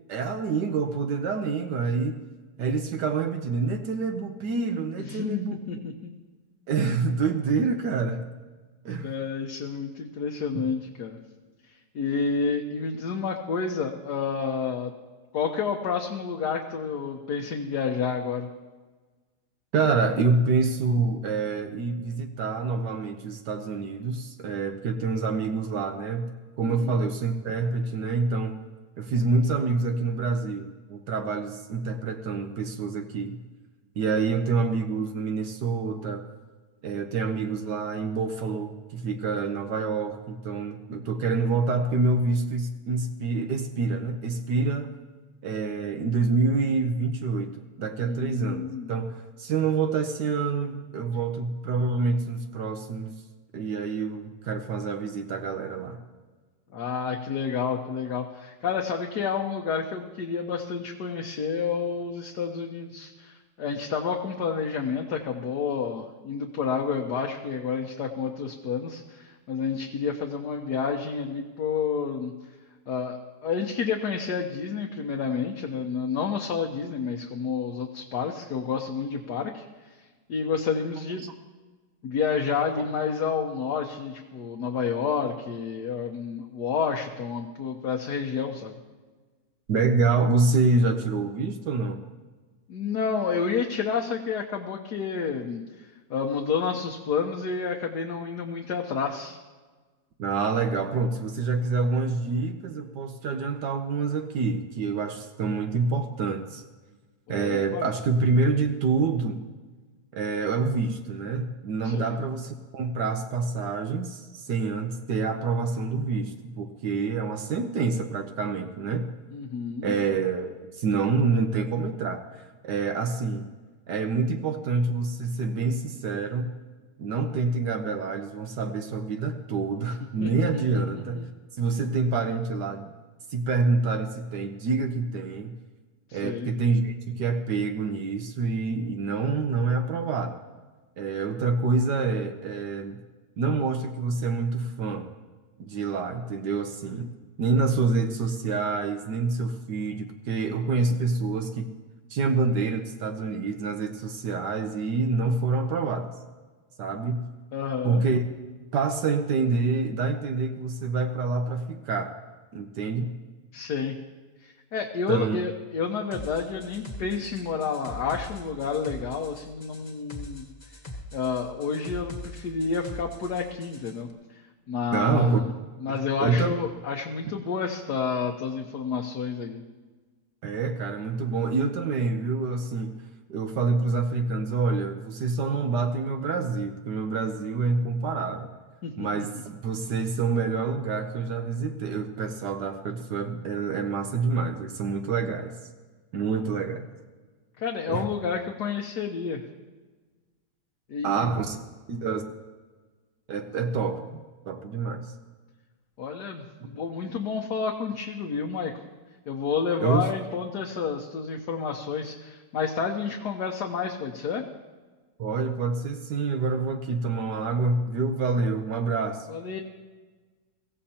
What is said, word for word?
É a língua, o poder da língua. Aí, aí eles ficavam repetindo, netelebupilo, netelebu... Doideira, cara. É, isso é muito impressionante, cara. E, e me diz uma coisa, ah, qual que é o próximo lugar que tu pensa em viajar agora? Cara, eu penso é, em visitar novamente os Estados Unidos, é, porque eu tenho uns amigos lá, né? Como eu falei, eu sou intérprete, né? Então, eu fiz muitos amigos aqui no Brasil, com trabalhos interpretando pessoas aqui. E aí eu tenho amigos no Minnesota, é, eu tenho amigos lá em Buffalo, que fica em Nova York. Então, eu tô querendo voltar porque meu visto es- inspi- expira, né? Expira é, em dois mil e vinte e oito, daqui a três anos. Hum. Então, se eu não voltar esse ano, eu volto provavelmente nos próximos. E aí eu quero fazer a visita à galera lá. Ah, que legal, que legal. Cara, sabe que é um lugar que eu queria bastante conhecer é os Estados Unidos. A gente estava com planejamento, acabou indo por água abaixo, porque agora a gente está com outros planos, mas a gente queria fazer uma viagem ali por. ah, a gente queria conhecer a Disney primeiramente, né? Não não só a Disney, mas como os outros parques, que eu gosto muito de parque, e gostaríamos de viajar ali mais ao norte, tipo Nova York, um, Washington, por, por essa região, sabe? Legal. Você já tirou o visto ou não? Não, eu ia tirar, só que acabou que ah, mudou nossos planos e acabei não indo muito atrás. Ah, legal. Pronto, se você já quiser algumas dicas, eu posso te adiantar algumas aqui, que eu acho que são muito importantes. É, Opa, acho que o primeiro de tudo é, é o visto, né? Não dá sim. para você comprar as passagens sem antes ter a aprovação do visto, porque é uma sentença praticamente, né? Uhum, É, senão não tem como entrar. É, assim, é muito importante você ser bem sincero, não tente engabelar, eles vão saber sua vida toda, nem adianta. Se você tem parente lá, se perguntarem se tem, diga que tem, é, porque sim. tem gente que é pego nisso e, e não, não é aprovado. É, outra coisa é, é, não mostre que você é muito fã de lá, entendeu? Assim, nem nas suas redes sociais, nem no seu feed, porque eu conheço pessoas que tinham bandeira dos Estados Unidos nas redes sociais e não foram aprovadas, sabe? Aham, Porque passa a entender, dá a entender que você vai para lá para ficar, entende? sim. É, eu, Então, eu, eu, na verdade, eu nem penso em morar lá. Acho um lugar legal, assim, não. Ah, hoje eu preferiria ficar por aqui, entendeu? Mas, não, mas eu eu, acho, tam- acho muito boa essa tuas informações aí. É, cara, muito bom. E eu também, viu? Assim, eu falei para os africanos, olha, vocês só não batem meu Brasil, porque meu Brasil é incomparável. Mas vocês são o melhor lugar que eu já visitei. O pessoal da África do Sul é, é, é massa demais, eles são muito legais. Muito legais. Cara, é um lugar que eu conheceria. Ah, com E certeza. É, é top. Top demais. olha, bom, muito bom falar contigo, viu, Michael? Eu vou Eu, levar em conta essas tuas informações. Mais tarde a gente conversa mais, pode ser? pode, pode ser sim. Agora eu vou aqui tomar uma água, viu? Valeu, um abraço. Valeu.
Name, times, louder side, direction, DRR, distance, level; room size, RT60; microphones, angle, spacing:
voice 1, 0.1-2.2 2.6-5.8 6.7-8.2 8.8-9.2 10.5-10.6 19.7-26.3 26.6-28.6 29.0-33.4 34.0-36.3 36.8-45.0 45.4-53.1 53.5-56.0 81.2-81.3 89.7-92.0 100.2-106.6 107.3-109.4 110.1-119.1 119.8-123.5 123.9-126.5 127.0-131.3 131.6-132.9 133.3-135.6 136.1-140.4 141.0-143.0 143.4-145.1 145.6-147.1 147.4-151.7 152.1-156.1 156.8-157.3 157.8-158.3 158.7-162.1 162.5-163.1 165.1-165.4 174.9-175.4 175.9-176.6 180.4-183.0 183.3-188.5 189.0-195.6 196.1-196.9 197.9-198.0 201.0-201.6 201.9-202.3 203.3-204.2 204.5-205.1 209.8-210.1 215.2-219.3, right 4 dB, 75° right, 5 dB, 1.5 m, -27 dB
voice 2, 5.1-5.4 5.7-6.1 9.0-11.2 11.9-14.9 15.3-18.5 26.6-27.0 48.0-48.9 56.7-72.3 72.9-79.6 80.3-81.3 82.0-88.8 92.7-95.6 96.1-99.4 107.3-107.9 111.8-112.2 119.3-119.9 130.2-130.8 131.1-131.3 136.1-136.5 157.5-158.0 163.5-163.9 164.4-170.4 171.1-174.1 174.7-175.5 175.8-179.6 188.8-189.1 197.6-199.4 200.9-201.3 206.0-208.7 209.3-214.5 219.3-219.6, left 6 dB, 70° left, 1 dB, 1.5 m, -30 dB
sound 1, 166.1-174.0, left 1 dB, 25° left, 1.3 m, -42 dB
22.5 x 15.5 x 2.9 m, 1.3 s
omnidirectional pair, 1.8 m